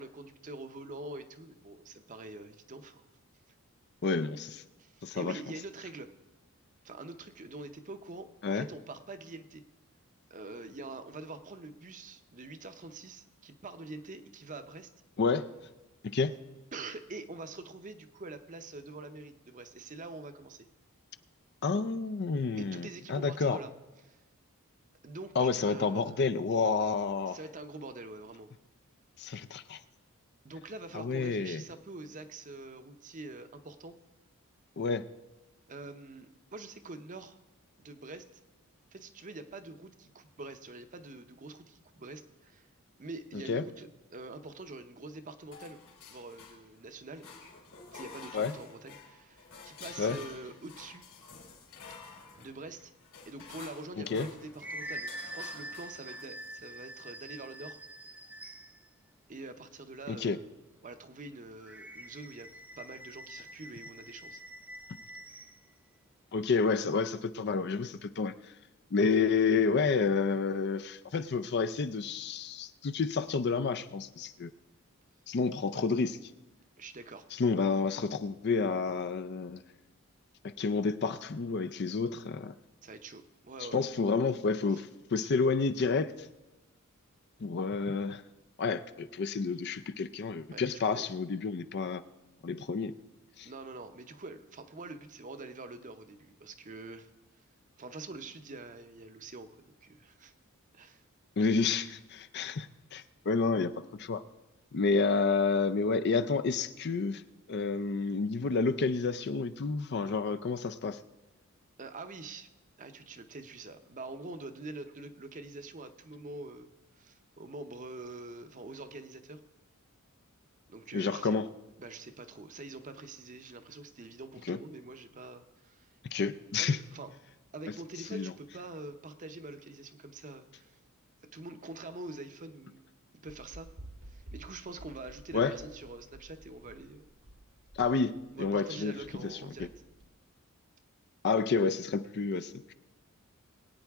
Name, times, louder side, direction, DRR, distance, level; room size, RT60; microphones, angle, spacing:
voice 1, 0.0-3.0 4.8-6.1 6.8-9.6 10.3-14.9 16.7-20.7 22.5-23.7 24.0-24.2 25.0-26.2 27.3-28.5 30.4-34.0 35.7-37.4 37.8-38.3 38.9-42.7 43.0-45.8 46.1-47.3 47.9-51.0 52.4-52.9 53.2-57.8 59.3-60.5 60.8-62.5 62.8-64.4 75.7-75.8 76.8-77.3 82.8-83.8 84.7-84.8 90.5-91.1 93.4-97.1 97.8-100.3 100.7-101.0 111.8-112.5 112.8-119.4 120.7-121.4 121.8-125.9 126.6-127.1 127.5-130.8 131.3-132.8 133.2-133.7 134.1-137.1 138.3-139.7, right 2 dB, 35° right, 9 dB, 0.7 m, -45 dB
voice 2, 4.0-4.6 5.0-5.4 8.4-8.7 15.2-15.5 16.1-16.3 21.6-23.6 25.4-27.4 29.2-29.8 30.9-31.6 34.8-35.0 43.3-43.6 48.3-48.5 50.0-50.2 54.0-54.3 60.1-60.4 66.3-68.3 68.9-74.5 75.3-76.2 77.3-79.6 80.4-82.5 83.7-86.1 87.4-88.2 88.6-92.0 92.4-93.0 93.4-93.5 101.4-104.2 104.7-107.2 107.5-111.0 120.9-121.5 124.5-124.6 126.1-126.8 128.1-128.3 135.3-135.5 137.8-138.9 139.2-139.4 141.2-142.7, left 4 dB, 50° left, 11 dB, 0.5 m, -30 dB
sound 1, 45.5-46.8 47.2-56.6, left 5 dB, 70° left, 3.2 m, -50 dB
sound 2, 54.1-58.9 61.6-65.6, right 1 dB, 5° right, 0.4 m, -45 dB
Running on a carpet over wood floor, 133.3-140.1, right 1 dB, 85° right, 2.0 m, -52 dB
22.0 x 9.0 x 3.5 m, 1.1 s
head